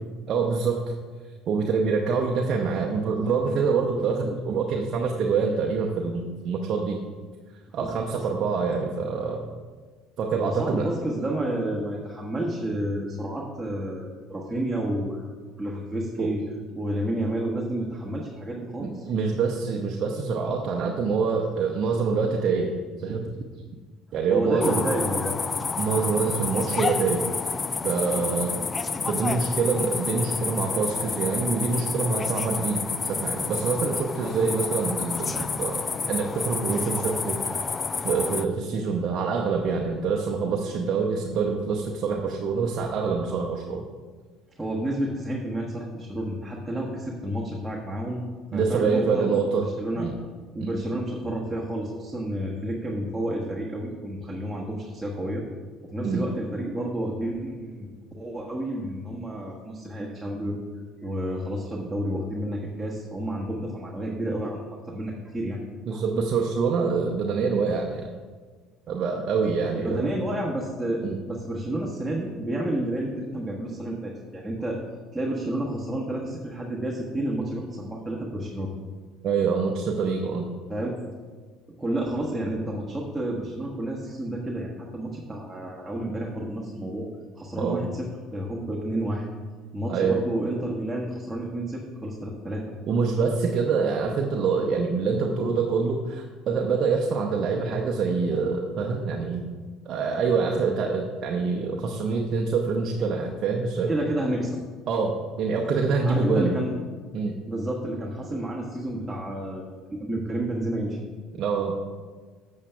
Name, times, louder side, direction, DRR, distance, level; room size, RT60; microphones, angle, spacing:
voice 1, 0.3-0.8 1.5-7.0 7.7-9.5 10.2-10.9 16.2-16.3 18.8-22.7 23.0-23.3 24.1-24.9 25.8-27.3 27.8-28.5 29.1-43.8 48.5-49.7 50.0-50.2 50.6-50.8 56.0-56.2 65.9-68.1 68.9-70.1 71.0-71.2 79.2-80.5 87.6-87.9 89.9-90.2 92.9-99.5 99.9-103.9 104.9-106.5 107.1-107.4 111.3-111.7, right 5 dB, 45° right, 1 dB, 0.7 m, -26 dB
voice 2, 10.3-15.3 15.6-16.4 16.7-19.0 24.3-25.4 34.2-34.4 44.6-48.2 48.5-50.1 50.5-55.4 55.8-57.9 58.2-60.6 61.0-65.6 65.9-66.0 69.8-74.8 75.1-78.7 80.7-81.0 81.8-87.1 87.4-89.3 89.7-92.6 103.9-104.6 106.0-106.8 107.5-111.0, right 1 dB, 5° right, -3 dB, 1.2 m, -30 dB
sound 1, 24.6-38.5, left 4 dB, 25° left, 0.4 m, -29 dB
14.0 x 7.4 x 2.3 m, 1.5 s
figure-of-eight pair, 60°, 0 cm